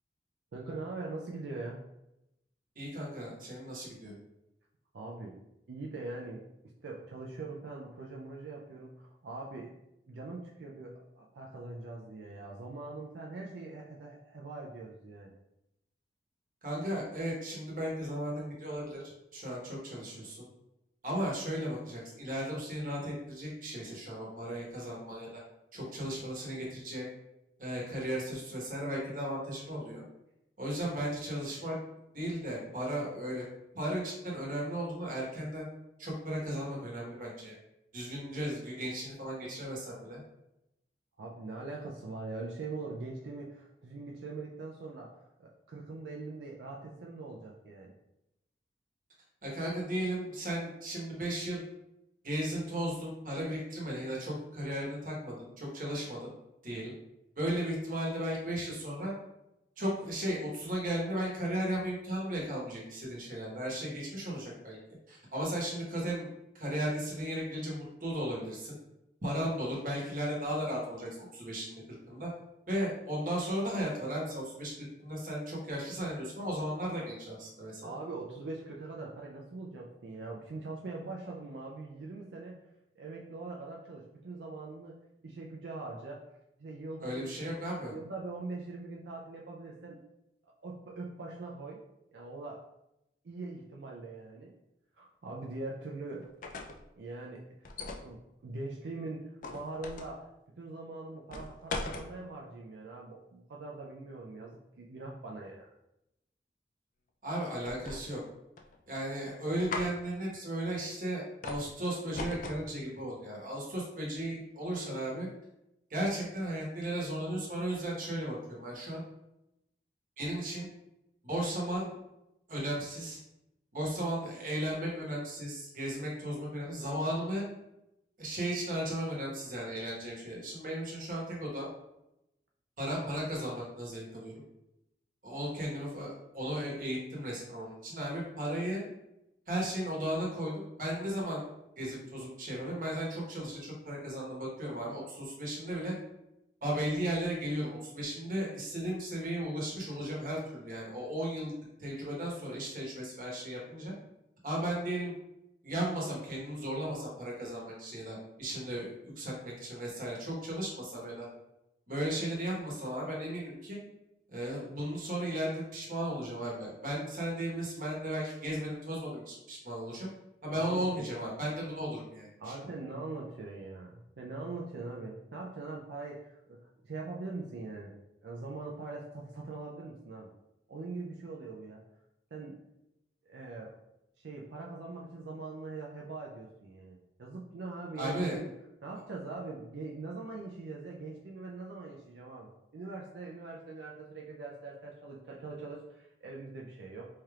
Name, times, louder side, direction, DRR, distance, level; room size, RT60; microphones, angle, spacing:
voice 1, 0.5-1.8 4.9-5.4 5.7-6.4 6.8-9.7 10.1-15.3 41.2-48.0 77.8-82.6 83.0-85.0 85.2-86.2 86.6-87.3 87.8-90.0 90.4-91.8 92.1-92.6 93.2-94.5 95.0-96.3 97.0-97.5 97.8-100.3 100.6-105.7 170.5-171.1 172.4-176.6 176.8-177.9 178.2-180.3 180.7-181.8 182.3-182.6 183.3-183.7 184.2-188.5 188.8-197.1, right 3 dB, 80° right, -2 dB, 0.4 m, -42 dB
voice 2, 2.8-4.1 16.6-19.0 19.3-20.4 21.0-25.3 25.7-27.1 27.6-30.0 30.6-31.8 32.1-33.4 33.7-35.7 36.0-37.5 37.9-40.2 49.4-51.6 52.2-56.3 56.6-56.9 57.4-59.1 59.8-64.8 65.1-66.3 66.5-68.7 69.2-71.8 72.1-72.3 72.7-74.7 75.0-77.9 87.0-87.9 107.2-108.2 108.9-115.3 115.9-119.0 120.2-120.7 121.2-121.9 122.5-123.2 123.7-127.4 128.2-131.7 132.8-134.3 135.2-138.8 139.5-141.4 141.8-145.9 146.6-151.5 151.8-153.9 154.4-155.1 155.6-161.3 161.9-163.8 164.3-170.1 170.4-172.5 187.9-188.4, right 1 dB, 50° right, -3 dB, 1.1 m, -35 dB
sound 1, 96.2-96.8 97.6-98.1 99.4-100.1 101.3-102.1 107.6-108.3 108.6-109.1 109.6-109.9 111.4-111.7 112.1-112.6, left 3 dB, 50° left, 0.4 m, -39 dB
4.3 x 3.3 x 2.3 m, 0.87 s
head